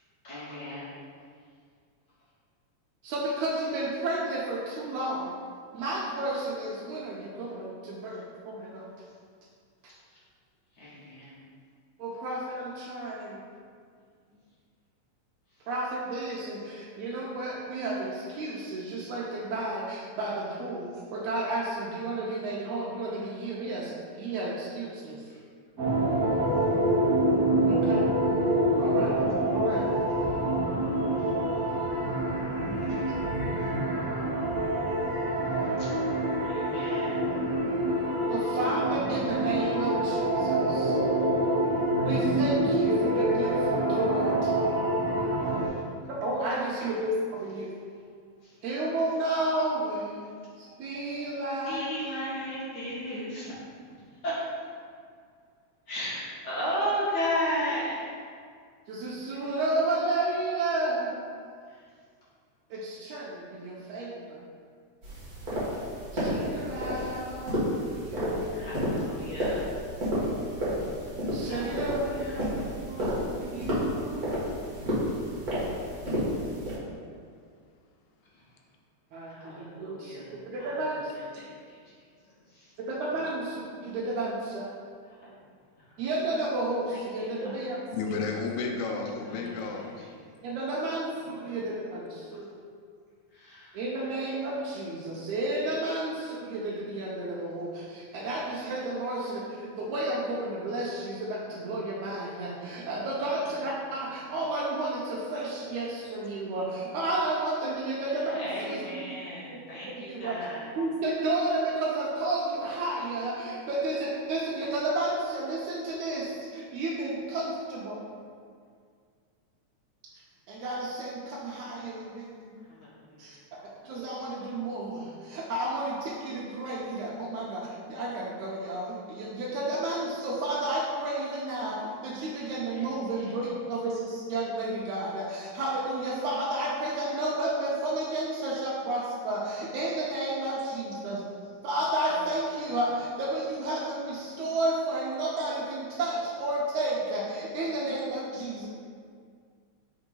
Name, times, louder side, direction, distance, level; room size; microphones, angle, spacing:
voice 1, 0.2-0.8 10.8-11.4 34.6-35.1 35.6-36.0 36.4-37.2 37.6-38.0 41.6-42.0 44.7-45.0 45.6-46.0 46.8-46.9 48.4-48.5 50.6-51.0 51.7-53.6 54.2-54.3 55.9-58.1 68.5-69.6 71.4-72.4 79.2-80.3 80.6-80.8 81.4-81.5 82.5-82.7 85.2-85.3 86.9-87.0 89.3-90.1 93.3-93.8 108.4-110.6 122.7-123.2 132.7-132.8 133.2-133.3 142.1-142.3, equal, 50° left, 1.3 m, -35 dB
voice 2, 3.0-5.3 5.7-8.8 9.8-9.9 12.0-13.4 15.7-20.9 21.1-25.2 27.7-28.1 28.8-29.2 29.5-29.9 38.3-41.0 42.0-44.6 46.1-47.1 47.4-47.7 48.6-50.3 50.6-52.2 58.9-61.2 62.7-64.4 66.1-68.7 71.3-72.3 72.9-74.4 79.1-81.4 82.9-84.7 86.0-87.8 88.1-88.2 90.4-92.6 93.7-109.0 109.8-110.4 110.8-118.1 120.5-122.5 123.2-141.2 141.6-148.7, right 2 dB, 80° right, 2.1 m, -32 dB
sound 1, 25.8-45.7, right 1 dB, 55° right, 0.9 m, -26 dB
sound 2, 65.0-76.8, equal, 40° right, 1.6 m, -31 dB
voice 3, 87.9-89.9, left 5 dB, 80° left, 1.9 m, -32 dB
4.5 x 3.9 x 5.3 m
omnidirectional pair, 3.4 m